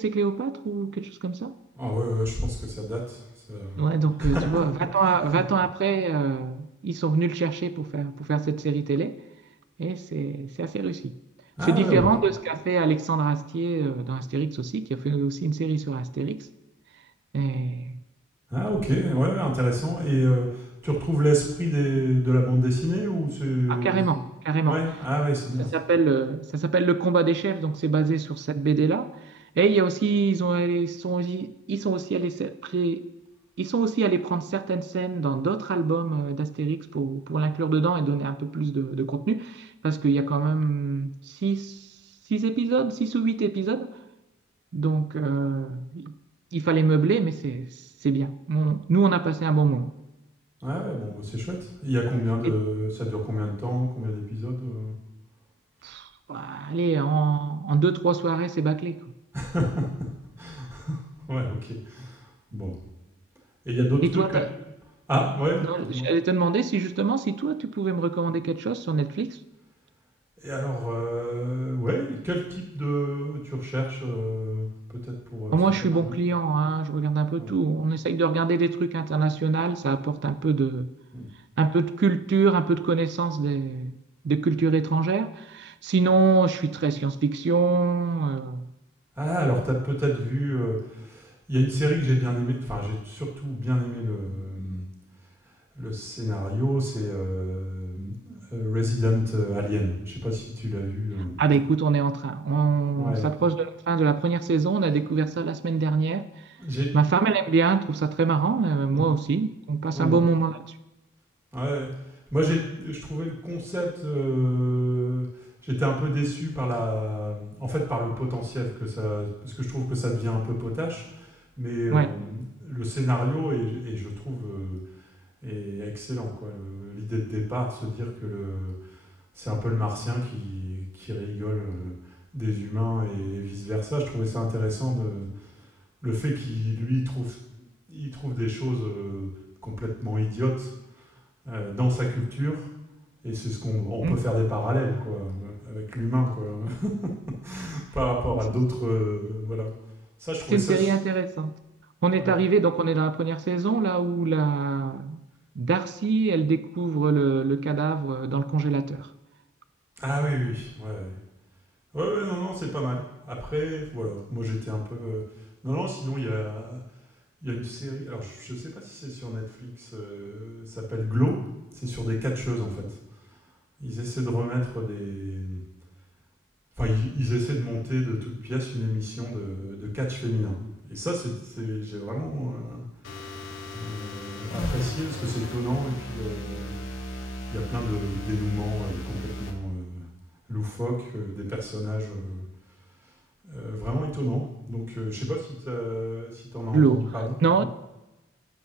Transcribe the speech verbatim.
c'est Cléopâtre ou quelque chose comme ça? Ah ouais, ouais, je pense que ça date. Ça- Ouais, donc euh, tu vois, vingt ans, a- vingt ans après, euh, ils sont venus le chercher pour faire, pour faire cette série télé et c'est c'est assez réussi. C'est Ah ouais, différent de ok. ce qu'a fait Alexandre Astier euh, dans Astérix aussi, qui a fait aussi une série sur Astérix. Et Ah ok, ouais, ouais, intéressant. Et euh, tu retrouves l'esprit des- de la bande dessinée ou ah, c'est... carrément, carrément. Ouais, ah ouais, c'est Ça bien. s'appelle euh, ça s'appelle Le Combat des chefs, donc c'est basé sur cette B D-là. Et il y a aussi, ils ont, ils sont, ils sont aussi allés, se- pré- ils sont aussi allés prendre certaines scènes dans d'autres albums euh, d'Astérix pour, pour l'inclure dedans et donner un peu plus de, de contenu. Parce qu'il y a quand même six, six épisodes, six ou huit épisodes. Donc euh, il fallait meubler, mais c'est, c'est bien. On- nous, on a passé un bon moment. Ouais, ouais, bon, bah, c'est chouette. Il y a combien Et de... Ça dure combien de temps? Combien d'épisodes? euh bah, allez, en, en deux, trois soirées, c'est bâclé, quoi. Ouais, ok. Bon. Et il y a d'autres Et toi, trucs... euh, t'as- Ah, ouais, non, dis-moi. j'allais te demander si justement, si toi, tu pouvais me recommander quelque chose sur Netflix. Et alors, euh, ouais, quel type de... Tu recherches euh, peut-être pour euh, Moi, je suis savoir bon un... client, hein, je regarde un peu Ouais. tout. On essaye de regarder des trucs internationaux, ça apporte un peu de, un peu de culture, un peu de connaissance des, des cultures étrangères. Sinon, je suis très science-fiction. euh, Ah, alors t'as peut-être vu... euh, Il y a une série que j'ai bien aimée, enfin j'ai surtout bien aimé le, le scénario, c'est euh, euh, Resident Alien. Je sais pas si tu l'as vu. euh. Ah bah écoute, on est en train. On Ouais. s'approche de la fin de la première saison. On a découvert ça la semaine dernière. Ma J'ai... femme, elle aime bien, elle trouve ça très marrant. euh, moi aussi. On passe un bon Ouais. moment là-dessus. Ouais. Moi, j'ai, je trouvais le concept. euh, j'étais un peu déçu par la, en fait, par le potentiel que ça, parce que je trouve que ça devient un peu potache. Mais euh, Ouais. le scénario est, est, je trouve, euh, est excellent, quoi. Le- L'idée de départ, se dire que le, c'est un peu le martien qui, qui rigole euh, des humains et vice versa. Je trouvais ça intéressant de, le fait qu'il lui trouve, il trouve des choses euh, complètement idiotes euh, dans sa culture, et c'est ce qu'on on peut faire des parallèles, quoi, avec l'humain, quoi, par rapport à d'autres, euh, voilà. Ça, je C'est trouvais une ça. série intéressante. On est Ouais. arrivé, donc on est dans la première saison, là où la Darcy, elle découvre le, le cadavre dans le congélateur. Ah oui, oui, ouais. Ouais, ouais, non, non, c'est pas mal. Après, voilà, moi j'étais un peu. euh, Non, non, sinon il y a, il y a une série. Alors je, je sais pas si c'est sur Netflix, euh, ça s'appelle Glow. C'est sur des catcheuses en fait. Ils essaient de remettre des. Enfin, ils, ils essaient de monter de toutes pièces une émission de, de catch féminin. Et ça, c'est, c'est- j'ai vraiment euh, euh, apprécié parce que c'est étonnant et puis euh, il y a plein de dénouements euh, complètement euh, loufoques, euh, des personnages euh, euh, vraiment étonnants. Donc, euh, je sais pas si tu si t'en as entendu L'eau. parler. Non,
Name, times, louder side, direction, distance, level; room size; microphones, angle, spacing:
voice 1, 0.0-1.5 3.8-9.2 9.8-11.1 11.7-16.4 17.3-18.0 23.7-24.2 24.4-24.8 25.7-29.1 29.6-33.0 33.6-41.8 42.3-43.9 44.7-46.1 46.5-47.7 48.0-49.9 52.4-52.5 55.8-59.0 64.0-64.5 65.6-69.4 75.5-80.9 81.6-84.0 84.2-88.7 101.4-106.3 106.9-110.6 121.9-122.1 144.0-144.2 150.5-151.5 152.0-155.2 155.6-159.1 196.7-197.0 197.4-197.6, right 4 dB, 55° right, 0.3 m, -24 dB
voice 2, 1.8-3.8 4.2-4.6 5.1-5.4 11.6-12.1 18.5-24.0 24.7-25.7 50.6-54.9 59.3-59.9 60.4-61.0 61.3-62.8 63.6-64.4 65.1-66.1 70.4-74.7 75.0-75.5 75.8-76.0 77.4-77.5 81.1-81.3 89.2-94.9 95.7-101.4 103.0-103.3 106.6-106.9 108.9-109.1 109.9-110.2 111.5-111.9 112.3-124.8 125.4-129.0 129.4-131.9 132.3-135.5 136.0-139.3 139.6-141.1 141.4-142.7 143.2-147.1 147.4-149.7 150.2-150.9 152.2-152.4 160.0-161.2 161.9-165.2 165.6-166.8 167.4-171.4 171.7-173.0 173.8-175.6 176.8-180.6 180.8-182.8 183.7-186.7 187.5-190.1 190.5-192.5 193.4-197.6, equal, 15° right, 1.7 m, -28 dB
sound 1, 183.0-189.6, left 1 dB, 85° left, 1.1 m, -36 dB
11.5 x 9.6 x 2.7 m
head